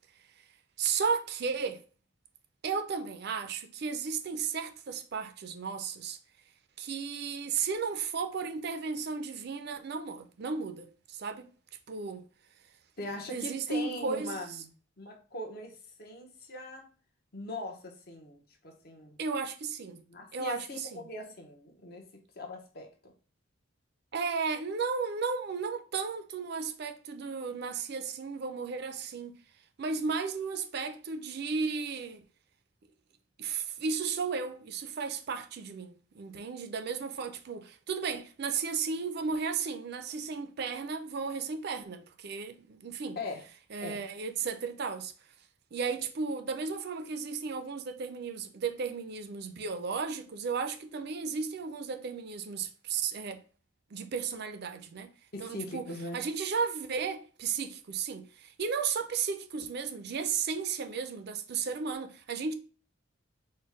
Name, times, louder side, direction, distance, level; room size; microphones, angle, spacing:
voice 1, 0.8-1.8 2.6-6.2 6.8-11.5 11.9-12.2 13.1-14.4 19.2-20.0 20.3-20.6 20.9-21.0 24.1-29.3 29.8-32.2 33.4-43.2 43.7-45.1 45.7-53.4 53.9-55.1 55.4-55.9 56.1-62.5, right 5 dB, 55° right, 0.5 m, -34 dB
voice 2, 13.0-14.7 15.0-16.9 17.3-19.2 20.0-23.1 43.2-43.5 43.8-44.0 55.3-56.2, left 1 dB, 50° left, 0.9 m, -41 dB
4.3 x 2.2 x 4.7 m
head